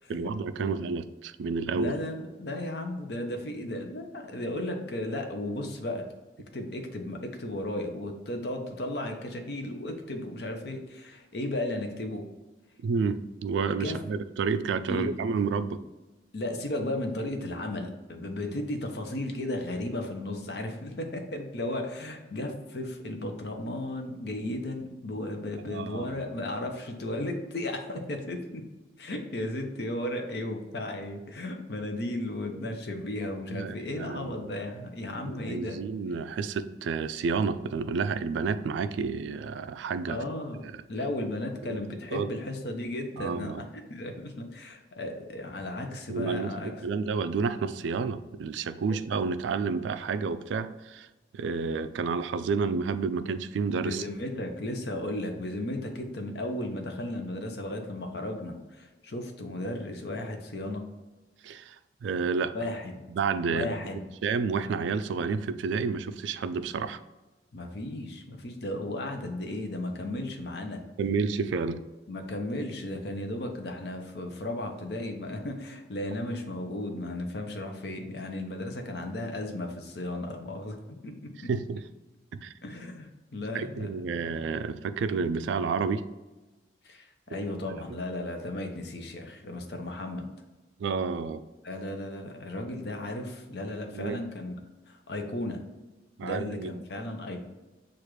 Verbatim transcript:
الوضع كان غلط من لا الأول. لا لا يا عم، ده ده في ايه ده؟ لا ده يقول لك لا، وبص بقى، اكتب اكتب اكتب ورايا، وتقعد تطلع الكشاكيل واكتب ومش عارف ايه. ايه بقى اللي هنكتبه؟ مم. ومش كيف؟ عارف طريقة كا- عمل مربى. لا سيبك بقى من طريقة العمل، ب- بتدي تفاصيل كده غريبة في النص، عارف؟ اللي هو جفف البطرمان جيدا بو- ب- ب- بورق آه. ما اعرفش تواليت يا عم يا ستي. يا ستي ورق ايه وبتاع ايه؟ مناديل وتنشف بيها ومش عارف ايه، ايه العبط ده يا يا عم؟ ايه ده؟ عايزين حصة صيانة كده، نقول لها البنات معاكي يا حاجة في اه لا، والبنات كانت بتحب الأوضة. الحصة دي جدا. اه. على عكس بقى، وبعدين على سيب عكس. الكلام ده ودونا احنا الصيانة الشاكوش بقى ونتعلم بقى حاجة وبتاع. آه، كان على حظنا المهبب ما كانش فيه مدرس. بذمتك لسه اقول لك، بذمتك انت من اول ما دخلنا المدرسه لغايه لما خرجنا شفت مدرس واحد صيانه؟ آه لا. واحد بعد بعد واحد. شام واحنا عيال صغيرين في ابتدائي ما شفتش حد بصراحة. مفيش مفيش ده، هو قعد قد ايه ده؟ ما كملش معانا. كملش فعلا. ما كملش، ده كان يا دوبك، ده احنا في في رابعه ابتدائي ما لقيناه مش موجود، ما نفهمش راح فين، يعني المدرسه كان عندها ازمه في الصيانه لا مؤاخذة. لا فاكر لا. آه، فاكر بتاع العربي. ايوه طبعا، لا لا لا، ده ما يتنسيش يا اخي، ده مستر محمد. اه. لا لا لا لا لا، الراجل ده عارف، لا لا لا فعلا كان أيقونة. ده اللي كان عارف. فعلا أيقونة.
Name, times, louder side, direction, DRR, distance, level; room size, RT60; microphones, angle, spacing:
voice 1, 0.1-1.9 12.8-15.8 25.7-26.2 33.5-34.5 35.2-40.2 41.6-41.8 42.1-42.3 43.2-43.6 46.1-51.1 51.3-54.0 61.4-61.8 62.0-62.6 63.1-63.9 64.2-67.0 71.0-71.8 81.5-81.8 82.4-82.5 83.5-86.0 90.8-91.4 93.9-94.2 96.2-96.7, right 5 dB, 75° right, 11 dB, 0.3 m, -30 dB
voice 2, 1.7-6.0 6.5-12.2 13.7-14.0 14.9-15.2 16.3-28.6 29.0-35.8 40.1-46.7 53.8-60.8 62.5-62.9 63.5-64.0 67.5-70.8 72.1-81.1 81.4-81.5 82.6-84.5 86.8-90.3 91.6-94.5 94.9-95.6 96.2-97.5, left 1 dB, 60° left, 4 dB, 0.7 m, -35 dB
6.4 x 2.5 x 3.1 m, 1.1 s
head